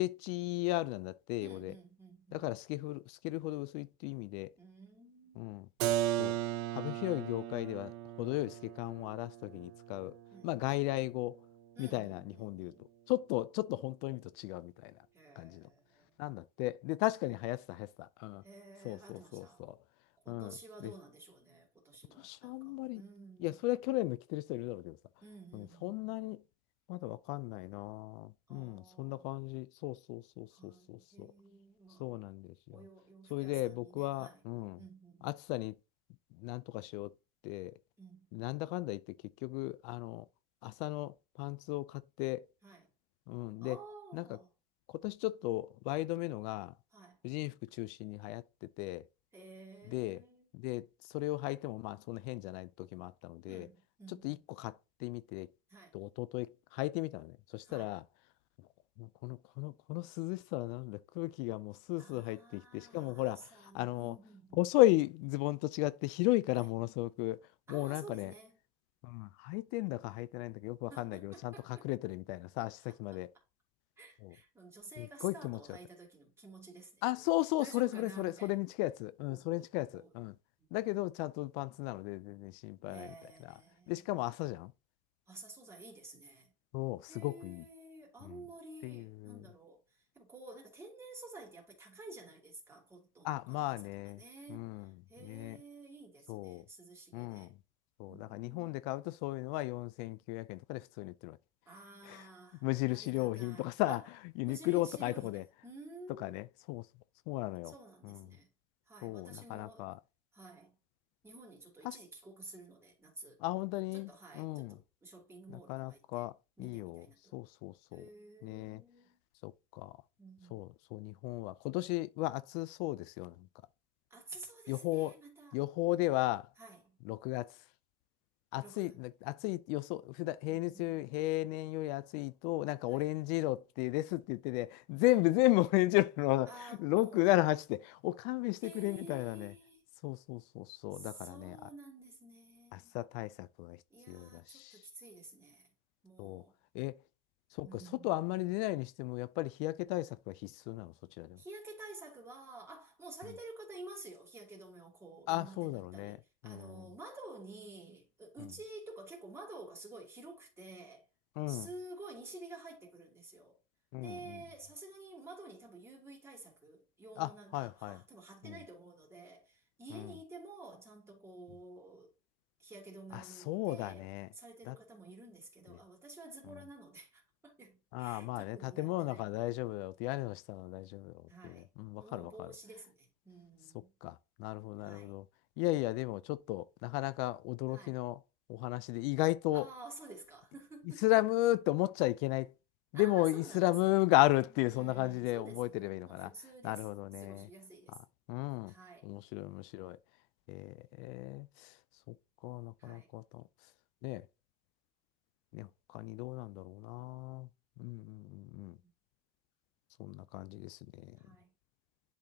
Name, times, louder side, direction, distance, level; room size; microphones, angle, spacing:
voice 1, 0.0-1.7 2.3-4.5 5.4-5.7 6.2-6.3 6.7-7.9 8.2-10.2 10.4-11.4 11.8-12.7 13.1-14.9 15.4-15.6 16.2-18.4 18.8-19.8 20.3-20.5 20.8-20.9 22.2-23.0 23.4-25.0 25.5-26.4 26.9-31.3 32.0-32.8 33.3-34.8 35.2-35.7 36.4-37.1 37.4-37.7 38.3-40.2 40.6-42.4 43.3-43.8 44.1-44.4 44.9-46.7 47.2-48.4 48.8-49.0 49.9-50.2 50.5-53.7 54.1-54.7 55.0-55.5 55.9-58.0 59.0-64.1 64.5-67.4 67.7-68.3 69.0-73.3 74.2-74.4 75.0-75.8 77.0-80.4 80.7-83.1 83.4-83.5 83.9-84.7 86.7-87.6 88.2-88.4 88.8-89.4 93.2-94.2 94.5-94.9 95.2-95.6 96.3-96.6 97.1-97.5 98.0-101.4 102.0-102.2 102.6-104.0 104.4-105.4 106.2-106.8 107.3-107.7 108.0-108.2 109.0-109.9 111.8-112.0 113.4-114.1 114.4-114.8 115.7-116.3 116.6-117.1 117.3-118.1 118.4-118.8 119.4-119.9 120.5-123.5 124.7-125.1 125.5-126.5 127.0-127.6 128.5-139.5 140.0-141.6 142.7-143.8 144.1-144.8 146.2-146.4 146.7-147.0 147.5-151.4 155.3-156.2 156.4-156.8 161.4-161.7 163.9-164.4 167.2-168.0 168.4-168.6 169.9-170.1 173.1-174.3 174.7-174.8 177.9-181.1 181.4-182.5 184.0-185.2 185.6-188.2 188.5-189.7 191.0-192.5 192.9-196.3 196.6-197.5 198.3-198.7 199.0-200.0 200.5-201.7 202.1-202.2 202.4-203.4 204.0-204.3 205.5-207.5 207.8-208.8 210.0-211.2, left 19 dB, 80° left, 0.5 m, -35 dB
voice 2, 1.4-2.4 4.6-5.5 10.3-10.9 11.7-12.8 15.1-16.4 18.4-19.6 20.2-23.6 25.2-26.1 28.5-29.3 30.5-32.2 32.7-34.4 34.8-35.3 38.0-38.4 42.6-42.9 43.6-44.5 46.9-47.2 49.3-50.5 53.5-54.4 55.7-55.9 57.6-57.9 62.0-64.6 66.5-66.7 67.7-68.6 70.9-71.9 72.6-72.7 74.0-77.0 77.6-78.5 79.3-79.6 79.9-80.1 80.6-80.7 82.9-84.1 85.3-86.5 87.1-93.8 94.0-97.5 98.1-98.8 101.7-104.0 104.4-106.4 107.6-108.5 108.9-109.9 110.3-110.8 111.2-113.4 113.9-116.3 116.6-117.4 117.9-119.2 120.2-120.6 124.1-125.6 126.6-127.0 128.6-129.0 130.5-131.0 132.9-133.1 135.0-135.2 136.5-137.3 138.6-139.8 140.9-143.0 143.9-145.7 146.0-146.5 147.6-148.2 151.4-161.1 161.5-163.6 164.0-172.1 172.6-174.0 174.3-179.5 181.3-181.7 182.0-183.9 184.8-185.2 187.7-188.0 189.5-191.0 192.9-193.9 194.4-196.8 197.2-198.0 198.7-199.1 202.8-203.1 211.2-211.5, right 2 dB, 15° right, 2.8 m, -52 dB
Keyboard (musical), 5.8-11.4, right 12 dB, 80° right, 0.9 m, -37 dB
10.5 x 4.3 x 2.8 m
cardioid pair, 155°, 19 cm